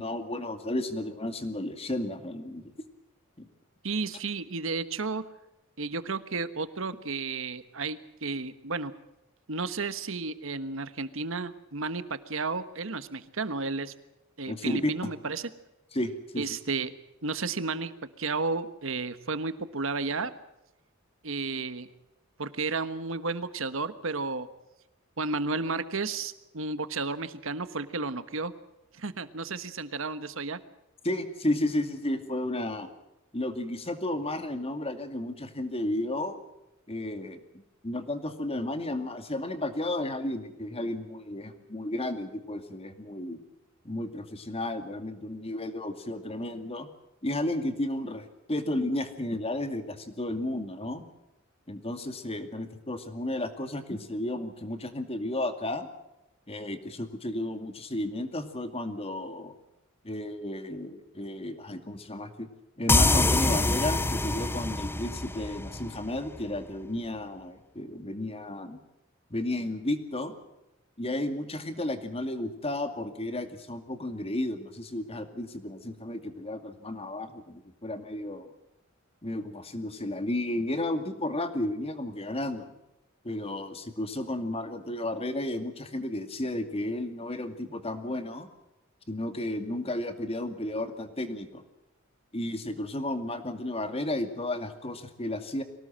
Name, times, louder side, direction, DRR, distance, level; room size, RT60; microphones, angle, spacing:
voice 1, 0.0-2.7 3.4-3.5 14.5-15.1 15.9-16.6 31.0-32.9 33.3-36.4 36.9-37.4 37.8-43.4 43.8-46.9 47.2-51.0 51.7-55.9 56.5-59.5 60.0-62.5 62.8-68.8 69.3-70.3 71.0-78.5 79.2-82.7 83.2-88.5 89.1-91.6 92.3-95.6, left 1 dB, 30° left, 7 dB, 2.3 m, -33 dB
voice 2, 3.8-5.2 5.8-8.9 9.5-13.9 14.4-15.5 16.4-16.9 17.2-17.9 18.2-20.3 21.2-21.9 22.4-24.5 25.2-28.5 29.0-30.6, right 3 dB, 70° right, 12 dB, 1.4 m, -32 dB
sound 1, 62.9-66.4, left 2 dB, 10° left, 0.7 m, -25 dB
24.0 x 18.0 x 7.6 m, 0.91 s
head